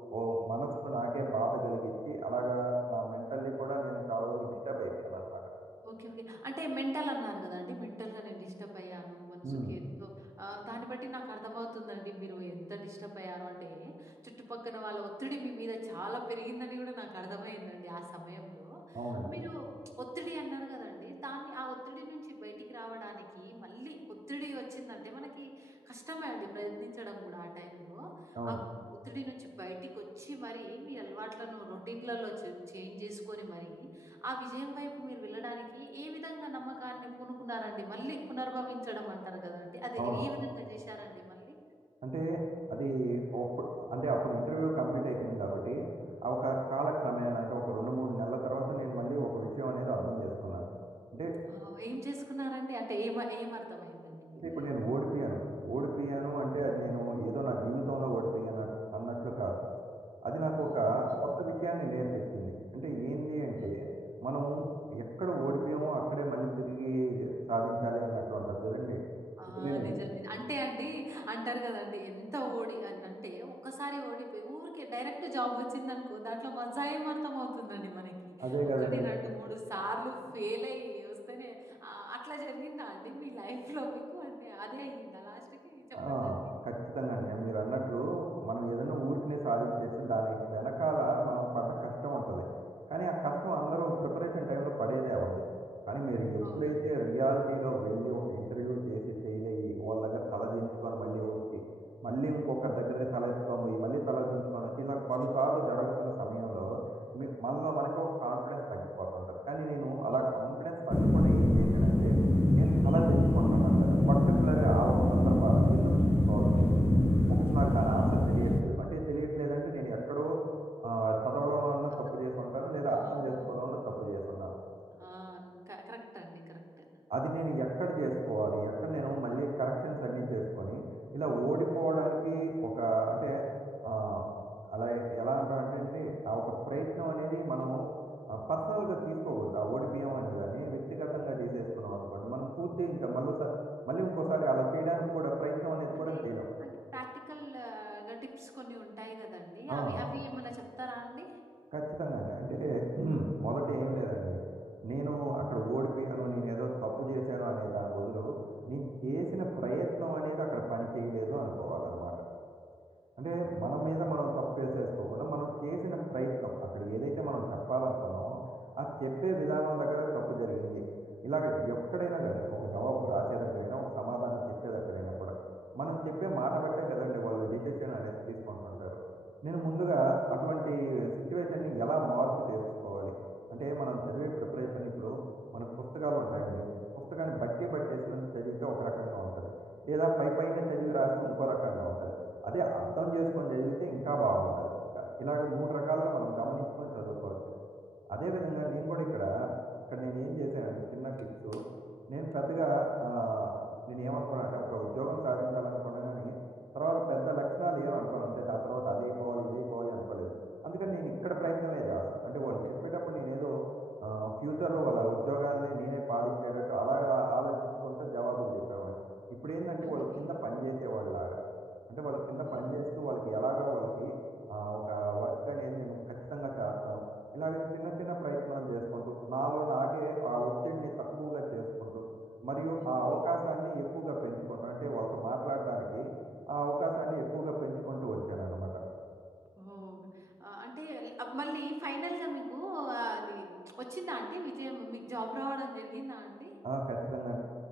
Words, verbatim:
ఓ మనసుకు నాకే బాధ కలిగించి, అలాగా నా మెంటల్లీ కూడా నేను చాలా వరకు డిస్టర్బ్ అయిపోయాననమాట. ఓకే. ఓకే. అంటే మెంటల్ అన్నారు గదండీ! మెంటల్‌గా నేను డిస్టర్బ్ అయ్యాను. మనసుకి హ్మ్. ఎంతో ఆహ్, దాన్ని బట్టి నాకు అర్థమవుతుందండి మీరు ఎంత డిస్టర్బ్ అయ్యారో అంటే, చుట్టుపక్కన వాళ్ళ ఒత్తిడి మీ మీద చాలా పెరిగిందని గూడా నాకు అర్థమైందండి ఆ సమయంలో. అవునండి. మీరు ఒత్తిడి అన్నారు గదండీ! దాన్ని ఆ ఒత్తిడి నుంచి బయటికి రావడానికి మళ్ళీ ఒత్తిడి వచ్చిందంటే మనకి కష్టమే అండి ప్రయత్నించడం గూడా ఆ టైంలో. ఆ అవును. ఒత్తిడి నుంచి బయటికొచ్చి మరి మీ అలవాట్లను రొటీన్‌లలో చే చేంజ్ జేసుకొని మరి ఆ విజయం వైపు మీరు వెళ్ళడానికి ఏ విధంగా నమ్మకాన్ని పూనుకున్నారండి? మళ్ళీ పునర్భవించడం అంటారు గదండీ! అది ఏ అవును. విధంగా చేశారండి మళ్ళీ? అంటే అది ఒప్పుడు అంటే అప్పుడు ఇంటర్వ్యూ కంప్లీట్ అయిపోయింది కాబట్టి, ఆ ఒక కాలక్రమేణా అంటే ఒక రెండు, మూడు నెలల తర్వాత నేను మళ్ళీ ఒక విషయం అనేది అర్థం చేసుకున్నాను. అంటే, ఆ! ఏం చేసుకున్నారండి? అంటే ఏమ ఏమర్థమైందండి అంటే మీకు? ఇప్పుడు నేను ఓడిపోయాను. ఓడిపోయాను అంటే అది నేను ఏదో నా జీవితంలో ఓడిపోయాను అన్నట్లు కాదు. అది నాకు ఒక ఓహ్! కొత్త విషయాన్ని నేర్పించింది. అంటే ఏంది అంటే, మనం ఎక్కడ ఓడిపోయామో అక్కడే మళ్ళీ తిరిగి సాధించాలి అన్నట్లు ఉంటది గదండీ! ఆ! ఇప్పుడు నేను నిజమే. అంటే అండి అంటారు గదండీ! ఎంత ఓడి అన్ అంటే ఒక్కసారి ఓడిపోయి ఊరికే డైరెక్ట్ జాబొచ్చిందనుకో దాంట్లో మజా ఏం అర్థమవుతుందండి మనకి. అదే ఒకటి, గదండీ! రెండు, మూడు సార్లు ఫెయిలయ్యి వస్తేనే ఆహ్, అట్లా జరిగిందా అండి మీ లైఫ్‌లో మీకు? అంటే అదే అయిందా లాస్ట్‌కి ఆ! చెప్పండండి? ఖచ్చితంగా అండి. మీరన్నట్లు మనం ఏదన్నా ఊరికనే సాధించేసి దాని వెనకాల మనం పడ్డ కష్టం ఉంటది. కానీ ఆ కష్టం అందరూ ప్రిపరేషన్ టైమ్‌లో పడేదే అవుద్ది. కానీ మీరు ఎప్పుడైతే అవునండి. రియాలిటీలో వెళ్లి ఒక ఇంటర్వ్యూ చేసి ఫెయిల్ అయ్యి, వాళ్ళ దగ్గర తలదించుకొని మళ్ళీ వచ్చి, మళ్ళీ ఇంకొకరి దగ్గరికి తలెత్తుకొని పోయి, మళ్ళీ తలదించుకొనొచ్చి ఇలా పలుసార్లు జరుగుతున్న సమయంలో మీ మనలో మనకి ఒక కాన్ఫిడెన్స్ తగ్గిపోతుంటది. కానీ నేను అలా కాన్ఫిడెన్స్ తగ్గకుండా ఏం చేశానంటే, నేను తలదించుకున్నాననమాట. పర్టిక్యులర్‌గా ఆ ఒక సందర్భాల్లో ఎందుకు తీసుకోవాల్సి వచ్చింది? ఒకటి నాకు దాని ఆన్సర్ తెలియట్లేదు. అంటే తెలియట్లేదంటే నేను ఎక్కడో ఆహ్, చదవడంలో అన్నా తప్పు చేసుంటాను. లేదా అర్థం ఆ! చేసుకోవడంలో తప్పు చేసున్నాను. ఆ! క కరెక్ట్ అండి. కరెక్ట్. అది నేను ఎక్కడ జేసుకోవాలి? ఎక్కడ నేను మళ్ళీ కరెక్షన్స్ అన్నీ చేసుకొని, ఇలా ఓడిపోవడానికి ఒక అంటే ఆహ్, అలా ఎలా అంటామంటే అండి, ఆ ఒక ప్రయత్నం అనేది మనం ఆహ్, పర్సనల్‌గా తీసుకోకూడదు. ఆ ఓడిపోయాం అనే దాన్ని వ్యక్తిగతంగా తీసేసుకున్నాం అనుకోండి, మనం పూర్తిగా ఇంకా మళ్ళోసా మళ్ళీ ఇంకోసారి అలా చేయడానికి కూడా ప్రయత్నం అనేది కూడా అంటే, చేయలేం. అంటే ప్రాక్టికల్‌గా టిప్స్ కొన్ని ఉంటాయి గదండీ! ఆ! అవి అవి ఏమన్నా చెప్తారా అండి? ఖచ్చితంగా అండి. అంటే మొదట ఏం లేదండి. నేను అక్కడ ఓడిపోయాను, నేనేదో తప్పు చేశాను అనే దాని బదులు, నేను చేసిన ప్రయత్నం అనేది అక్కడ పని చేయలేదు అనుకోవాలనమాట. అంటే మన మీద మనం తప్పేసేసుకోకుండా, మనం చేసిన ప్రయత్నం అక్కడ ఏదైతే మనం చెప్పాలనుకున్నామో, ఆ చెప్పే విధానం దగ్గర తప్పు జరిగింది. ఇలాగ ఎక్కడైనా గాని, ఒక జవాబు రాసే దగ్గరైనా, ఒక సమాధానం చెప్పే దగ్గరైనా కూడా, మనం చెప్పే మాట బట్టే కదండీ వాళ్ళు డెసిషన్ అనేది తీసుకుంటుంటారు. నేను ముందుగా అటువంటి సిట్యుయేషన్‌ని ఎలా మార్పు చేసుకోవాలి? అంటే మనం చదివే ప్రిపరేషన్ ఇప్పుడు మనకు పుస్తకాలుంటాయండి. పుస్తకాన్ని బట్టి పట్టేసుకొని చదివితే ఒక రకంగా ఉంటది. లేదా పైపైనే చదివి రాస్తే ఇంకో రకంగా ఉంటది. అదే అర్థం చేసుకొని చదివితే ఇంకా బాగుంటది. క ఇలాగ మూడు రకాలుగా మనం గమనించుకొని చదువుకోవచ్చు. అదే విధంగా నేను కూడా ఇక్కడ, ఇక్కడ నేనేం చేశానంటే చిన్న టిప్సు, నేను పెద్దగా ఆహ్, నేనేమనుకున్నానంటే ఒక ఉద్యోగం సాధించాలనుకున్నా గానీ, తర్వాత పెద్ద లక్షణాలు ఏమి అనుకోను. అంటే దాని తర్వాత అదైపోవాలి, ఇదైపోవాలి అనుకోలేదు. అందుకని నేను ఇక్కడ ప్రయత్నమే చేస్తా. అంటే వాళ్ళు చెప్పేటప్పుడు నేనేదో ఆహ్, ఫ్యూచర్‌లో వాళ్ళ ఉద్యోగాల్ని నేనే పాలిచ్చేటట్టు అలాగా ఆలోచించుకుంటూ జవాబులు చెప్పేవాడిని. ఇప్పుడేందంటే వాళ్ళు ఓకే. కింద పని చేసేవాడిలాగా. అంటే వాళ్ళు కింద పని ఓహ్! చేస్తూ వాళ్ళకి ఎలాగా వాళ్ళకి ఆహ్, ఒక వర్క్ అనేది నేను ఖచ్చితంగా చేస్తాను. ఇలాగ చిన్న చిన్న ప్రయత్నాలు చేసుకుంటూ, నాలో నాకే ఆ ఒత్తిడిని తక్కువగా చేసుకుంటూ, మరియు ఆ ఓకే. అవకాశాన్ని ఎక్కువగా పెంచుకుంటూ, అంటే వాళ్ళతో మాట్లాడడానికి ఆ అవకాశాన్ని ఎక్కువగా పెంచుకుంటూ వచ్చాననమాట. ఓహ్! ఆహ్, అంటే ఆహ్, మళ్ళీ ఫైనల్‌గా మీకు అది వచ్చిందా అండి విజయం? మీకు జాబ్ రావడం జరిగిందా అండి? ఆ! ఖచ్చితంగా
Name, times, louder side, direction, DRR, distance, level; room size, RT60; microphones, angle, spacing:
voice 1, 0.1-5.4 9.4-9.8 18.9-19.3 28.3-28.6 40.0-40.2 42.0-42.4 42.7-45.8 46.2-50.7 51.1-51.3 54.4-59.5 60.2-63.9 64.2-69.0 69.6-69.9 78.4-79.1 85.9-86.4 86.6-92.4 92.9-95.4 95.9-101.6 102.0-106.8 107.1-112.2 112.5-116.9 117.3-120.4 120.8-124.5 127.1-130.8 131.1-133.4 133.8-134.2 134.7-137.9 138.3-143.5 143.9-146.4 149.7-150.0 151.7-154.4 154.8-158.3 158.6-162.1 163.2-168.4 168.7-170.8 171.2-175.3 175.7-179.0 179.4-183.1 183.5-185.2 185.5-185.7 185.9-186.7 187.1-189.5 189.8-192.1 192.4-194.7 194.9-197.4 198.1-199.5 199.9-201.6 202.1-206.3 206.7-210.3 210.6-213.6 214.0-217.6 217.8-219.0 219.4-221.4 221.9-224.1 224.5-227.0 227.3-232.0 232.4-236.1 236.5-238.8 246.6-247.4, right 2 dB, 70° right, 1 dB, 0.8 m, -33 dB
voice 2, 5.8-28.6 29.0-41.6 51.5-54.7 60.6-61.4 63.5-63.9 69.4-86.5 96.4-96.9 110.1-110.2 122.9-123.7 124.9-127.0 145.9-146.3 146.6-151.4 201.5-201.6 219.8-220.4 222.5-222.8 232.8-233.2 239.6-246.6, right 1 dB, 25° right, 2 dB, 1.2 m, -41 dB
sound 1, 110.9-118.6, left 1 dB, 20° left, 0.8 m, -25 dB
9.5 x 6.2 x 3.9 m, 2.4 s
wide cardioid pair, 60°, 11 cm